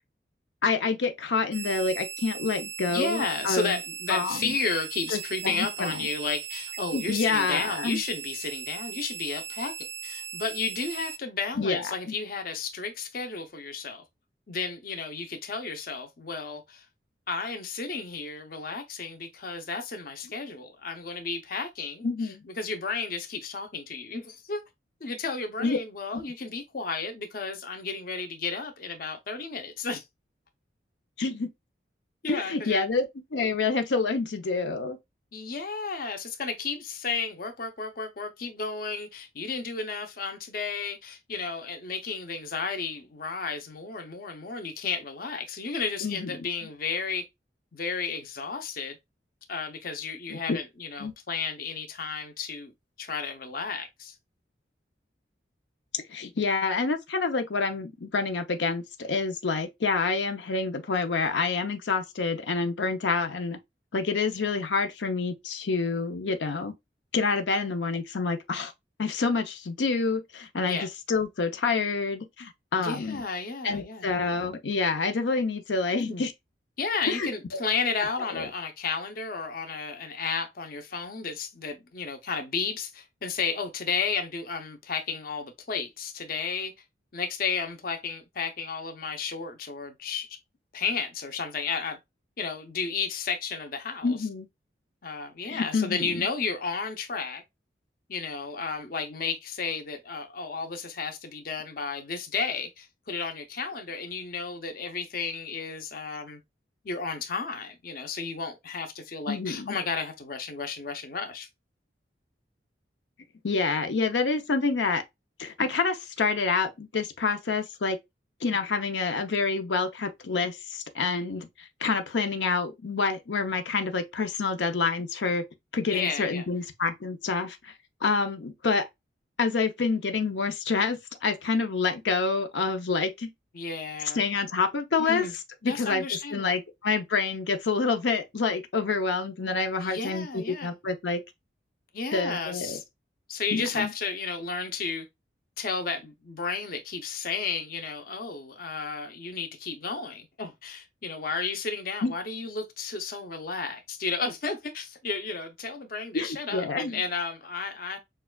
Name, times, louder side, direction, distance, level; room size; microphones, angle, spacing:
voice 1, 0.6-3.8 4.1-4.5 5.1-5.9 6.9-8.0 11.6-11.9 22.0-22.4 25.6-25.8 31.2-31.5 32.3-33.1 33.3-35.0 46.0-46.3 50.3-50.6 51.0-51.1 55.9-63.6 63.9-66.7 67.1-68.7 69.0-70.8 71.1-73.2 73.6-76.3 77.1-77.3 78.3-78.5 94.0-94.5 95.5-96.3 109.3-109.8 113.4-115.0 115.4-118.0 118.4-125.4 125.7-127.7 128.0-128.8 129.4-133.3 134.1-135.3 135.6-136.0 136.3-141.2 142.1-142.8 143.5-143.9 152.0-152.1 156.1-157.0, left 4 dB, 90° left, 0.6 m, -27 dB
sound 1, 1.5-11.2, right 9 dB, 65° right, 0.4 m, -38 dB
voice 2, 2.9-14.0 14.5-16.9 17.3-24.6 25.0-30.1 32.2-32.9 35.3-47.3 47.7-49.0 49.5-52.7 53.0-54.2 70.6-70.9 72.8-74.1 76.0-76.3 76.8-86.7 87.1-90.4 90.7-92.0 92.4-94.2 95.0-97.4 98.1-106.4 106.8-111.5 125.9-126.4 133.5-134.2 135.0-135.4 135.6-136.5 139.8-140.7 141.9-142.8 143.3-145.1 145.6-158.0, left 4 dB, 50° left, 0.7 m, -33 dB
6.5 x 2.4 x 2.3 m
head